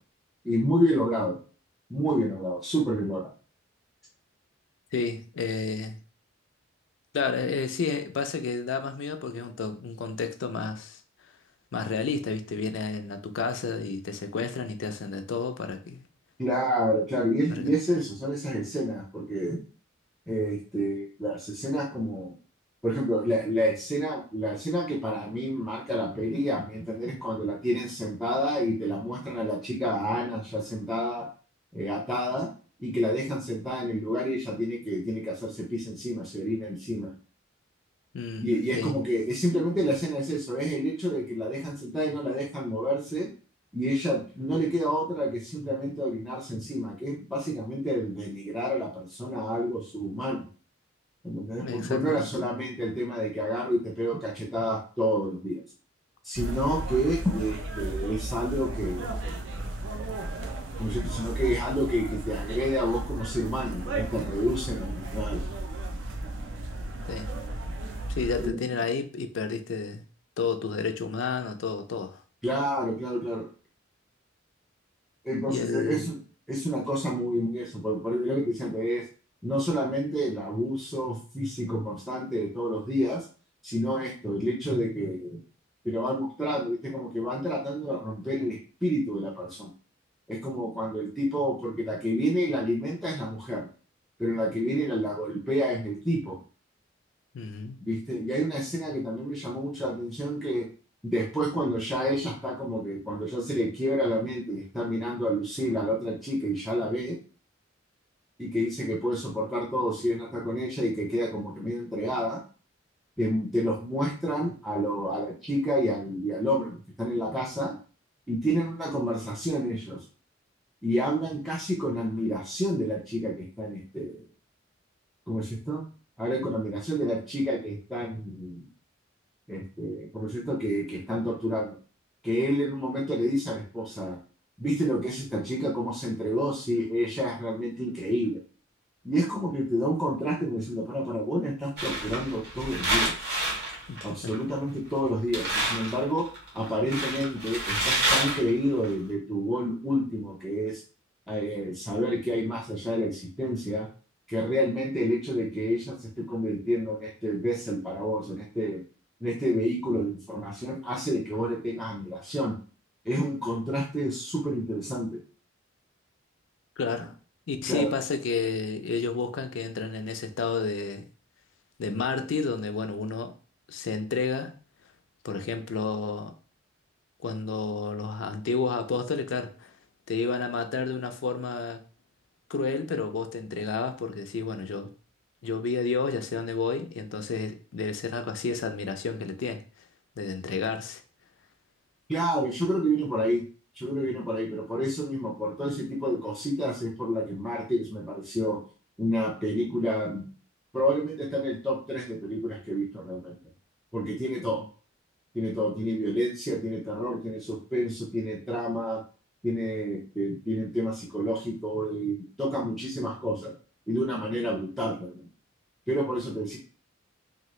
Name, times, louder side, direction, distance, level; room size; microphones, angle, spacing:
voice 1, 0.4-1.4 1.9-3.3 16.4-19.6 20.3-22.3 22.8-31.3 31.7-32.5 32.8-37.1 38.4-43.3 43.7-50.5 51.2-55.6 56.2-59.4 60.8-65.4 68.4-68.6 72.4-73.5 75.2-76.2 76.5-79.0 79.4-83.3 83.6-85.4 85.8-89.7 90.3-93.7 94.2-96.4 97.8-100.7 101.0-107.2 108.4-112.4 113.2-117.7 118.3-120.0 120.8-124.3 125.3-125.9 126.2-128.7 129.5-131.8 132.2-134.2 134.6-138.4 139.0-143.1 144.0-146.3 146.5-150.8 151.3-153.9 154.3-158.8 159.2-162.6 163.0-165.2 167.7-167.9 192.1-193.4 193.8-198.6 199.0-200.3 200.7-203.4 203.9-204.6 205.3-209.0 209.4-213.5 213.9-215.3 215.9-216.6, equal, ahead, 0.5 m, -29 dB
voice 2, 4.9-6.0 7.1-11.0 11.7-16.1 17.6-17.7 38.1-38.9 51.6-52.3 67.1-67.3 68.2-70.0 70.4-72.2 75.5-76.1 97.3-97.8 143.9-144.0 166.8-167.1 167.5-171.1 171.8-173.3 173.7-174.5 175.2-176.3 177.2-179.7 180.1-181.8 182.5-184.9 185.4-189.6 190.2-191.0, left 5 dB, 75° left, 0.4 m, -31 dB
sound 1, 56.4-68.5, right 2 dB, 70° right, 0.5 m, -34 dB
sound 2, 141.8-144.6 145.0-145.1 145.3-148.9, right 1 dB, 55° right, 1.2 m, -28 dB
2.9 x 2.4 x 3.0 m
head